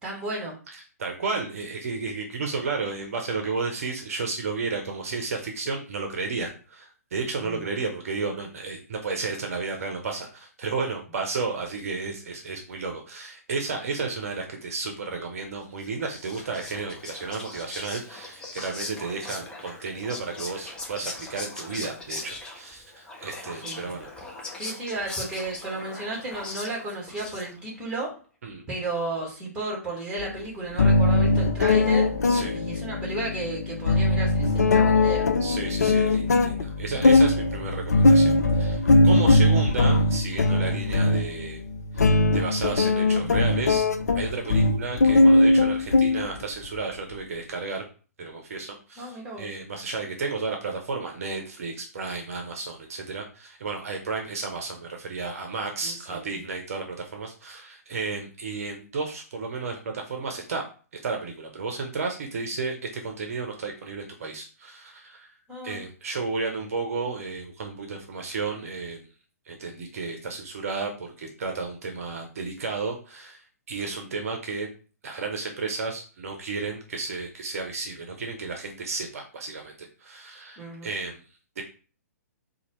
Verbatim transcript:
tan bueno. Tal cual. Eh, eh, que- que incluso, claro, en base a lo que vos decís, yo si lo viera como ciencia ficción, no lo creería. De hecho, no lo Mm. creería porque digo, no, eh, no puede ser esto en la vida real, no pasa. Pero bueno, pasó, así que es, es, es muy loco. Esa, esa es una de las que te súper recomiendo, muy linda, si te gusta el género inspiracional, motivacional, que realmente te deja contenido para que vos puedas aplicar en tu vida, de hecho. Este, pero bueno. Sí, sí, ah, porque cuando mencionaste no, no la conocía por el título, Mm, pero sí por, por la idea de la película. No recuerdo haber visto el tráiler sí. y es una película que, que podría mirarse, es una buena idea. Sí, sí, sí, es linda, linda. Esa, esa es mi primera recomendación. Como segunda, siguiendo la línea de, de basadas en hechos reales, hay otra película que, bueno, de hecho en Argentina está censurada, yo la tuve que descargar, te lo confieso. Ah, mira vos. Eh, más allá de que tengo todas las plataformas, Netflix, Prime, Amazon, etcétera. Eh, bueno, hay Prime es Amazon, me refería a Max, a Sí. Disney, todas las plataformas. Eh, y en dos, por lo menos, de las plataformas está, está la película, pero vos entrás y te dice, este contenido no está disponible en tu país. Ah, Eh, yo googleando un poco, eh, buscando un poquito de información, eh, entendí que está censurada porque trata de un tema delicado y es un tema que las grandes empresas no quieren que, se, que sea visible, no quieren que la gente sepa, básicamente. ujú. Eh, de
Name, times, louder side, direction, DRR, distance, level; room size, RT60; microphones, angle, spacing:
voice 1, 0.0-0.5 7.4-7.6 23.6-24.0 24.5-28.1 28.7-32.1 32.5-35.2 43.2-43.3 49.0-49.5 55.8-56.2 65.5-65.8 80.6-80.9, right 2 dB, 10° right, -2 dB, 1.6 m, -33 dB
voice 2, 0.7-24.1 28.4-28.6 32.3-32.6 35.4-41.6 41.9-43.9 44.1-47.8 48.2-60.6 61.0-65.3 65.6-69.1 69.5-74.7 75.0-81.2 81.6-81.7, right 4 dB, 60° right, 3 dB, 0.7 m, -33 dB
Whispering, 15.8-27.8, left 2 dB, 10° left, 0.7 m, -39 dB
sound 1, 30.2-30.3 30.8-46.7, left 2 dB, 75° left, 0.5 m, -20 dB
4.1 x 2.4 x 3.0 m, 0.38 s
figure-of-eight pair, 125°, 9 cm